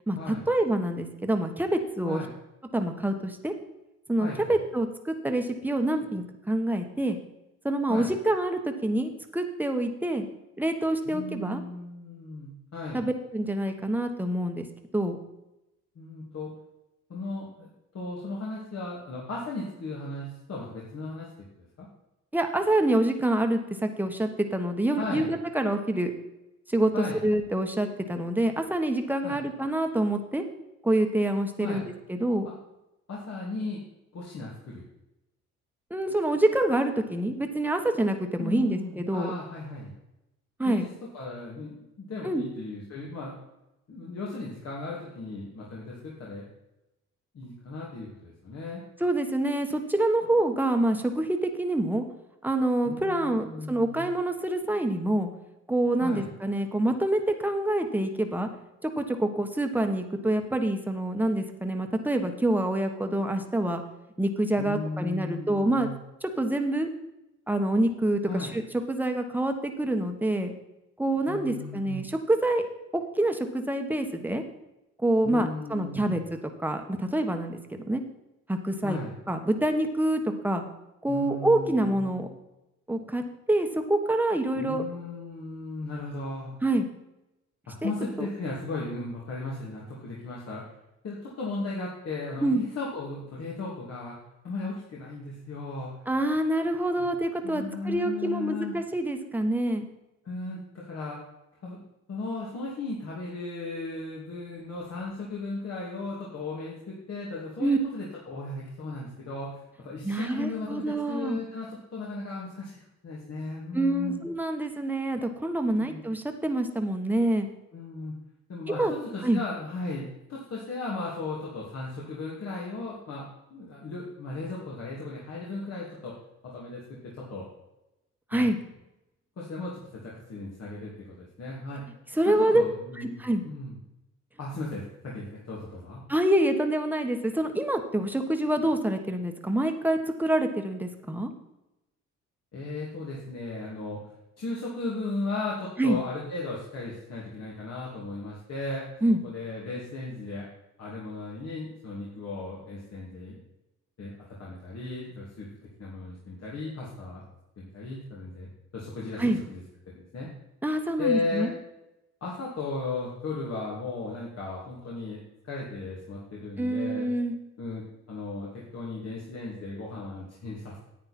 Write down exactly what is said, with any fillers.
ま、例はい。えばなんですけど、ま、キャベツをひはい。とたま買うとして、そのキャベはいはい。ツを作ったレシピを何品か考えて、その、ま、おはい。時間ある時に作っておいて、冷凍しうーておけばん、はい。食べるんじゃないかなと思うんですけど。うんと、その、えっと、その話は、あの、朝に作る話とはまた別の話ということですか？いや、朝にお時間あるってさっきおっしゃってたので、よ夕はい。方からお昼仕事すはい。るっておっしゃってたので、朝に時間がはい。あるかなと思って、こういう提案をしてるはい。んですけど。あ、朝にごしな作る。うん、そのお時間がある時に、別に朝じゃなくてうーもいいんですん、けど。ああ、はいはい。はい。休日とかにでもうん。いいという、そういう、まあ、うん、要するに時間がある時にまとめて作ったらいいかなということですよね。そうですね。そちらの方が、ま、食費的にも、あの、うープランそのお買いん。物する際にも、こうなんはい。ですかね、こうまとめて考えていけば、ちょこちょここうスーパーに行くとやっぱりそのなんですかね、ま、例えば今日は親子丼、明日は肉じゃうーがとかになると、ま、ん。ちょっと全部あの、お肉とかしはい。ゅ食材が変わってくるので、こううーなんですかね、ん。食材おっきな食材ベースで、こう、うーま、そのキャベん。ツとか、ま、例えばなんですけどね、白菜はい。とか豚肉とか、うーこう大きなもん。のを買って、そこからいうーろいろん、なるほど。はい。あ、していくと。コンセプト的にはすごい、うん、分かりましたね、納得できました。けどちょっと問題があって、あの、冷うん。蔵庫と冷凍庫があまり大きくないんですよ。ああ、なるほど。というこうーとは作り置きも難ん。しいですかね。うーん、だから、たぶん、そのその日に食べる分のさんしょくぶんくらいをちょっと多めに作って、だだそういううん。ことでちょっと応用できそうなんですけど、またいっしゅうかんぶんまとなるほめて作ど。るってのはちょっとなかなか難しいかもしれないですね。うーうーん、ん。そうなんですね。あとコンロもないっておっしゃってましたもんね。うーん。でも、ま、今一つとしはい。てははい、一つとしては、まあ、そうちょっとさんしょくぶんくらいを、ま、うあ、いるま、冷蔵庫が冷蔵庫に入る分くらいちょっとまとめて作って、ちょっとはい。はい。少しでもちょっと節約するに繋げるっていうことですね。はい。それはでもそれちょっと、うーん、はいはい。うん。あ、すいません。先に、え、どうぞどうぞ。あ、いえいえ、とんでもないです。その今ってお食事はどうされてるんですか？毎回作られてるんですか？ええとですね、あの、昼食分はちょっはい。とある程度しっかりしないといけないかなと思いまして、うん。そこで電子レンジであるものなりに、その肉を電子レンジで温めたり、そのスープ的なものにしてみたり、パスタ作ってみたりって感じで、ちょ食事らしいはい。食事作ってるんですね。ああ、そうなんですね。で、朝と夜はもうなんかほんとに疲れてしまってるうんーで、ん。うん、あの、適当に電子レンジでご飯チンさ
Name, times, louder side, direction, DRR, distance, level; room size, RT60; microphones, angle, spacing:
voice 1, 0.1-2.2 2.7-3.5 4.1-7.2 7.6-10.3 10.6-11.6 12.9-14.6 14.9-15.2 22.3-26.1 26.7-30.4 30.8-31.8 32.1-32.5 35.9-39.3 40.6-40.8 42.2-42.4 49.0-52.0 52.4-55.3 55.7-58.5 58.8-63.8 64.2-65.9 66.2-66.9 67.5-68.6 68.9-70.5 71.0-72.7 72.9-74.4 75.0-76.2 76.6-77.6 77.9-78.0 78.5-79.0 79.3-80.6 81.0-82.3 82.9-84.8 86.6-86.9 87.8-87.9 88.2-88.3 92.4-92.6 96.1-99.9 107.6-107.8 110.0-111.4 113.7-117.5 118.7-118.9 119.2-119.4 128.3-128.6 132.1-132.6 133.0-133.4 136.1-141.3 145.8-146.0 149.0-149.2 159.2-159.4 160.6-161.5 166.6-167.3, right 1 dB, 5° right, 5 dB, 1.4 m, -26 dB
voice 2, 4.2-4.6 7.9-8.1 11.0-13.1 16.0-16.5 17.1-21.3 21.6-21.9 25.0-25.3 26.9-27.2 29.2-29.4 31.6-31.8 32.4-32.5 33.1-33.8 34.1-34.8 38.4-39.9 40.6-40.9 41.1-43.3 43.9-46.5 47.3-48.8 52.8-54.1 56.0-56.3 64.6-66.0 68.3-68.5 71.3-72.0 75.2-76.2 78.8-79.1 81.1-82.2 84.5-86.6 87.7-90.6 91.0-94.2 94.4-95.9 97.0-97.1 97.4-98.8 100.2-101.2 101.6-101.8 102.1-114.2 115.8-116.0 117.7-118.2 118.5-123.2 123.5-126.1 126.4-127.5 128.3-128.4 129.4-131.9 132.2-133.8 134.4-136.0 142.5-144.0 144.4-148.9 149.2-150.5 150.8-153.4 154.0-155.5 155.8-157.2 157.6-159.6 159.8-160.3 161.0-161.5 162.2-167.1 167.6-170.8, left 3 dB, 55° left, -4 dB, 2.6 m, -36 dB
10.0 x 8.7 x 4.4 m, 0.93 s
cardioid pair, 90°, 30 cm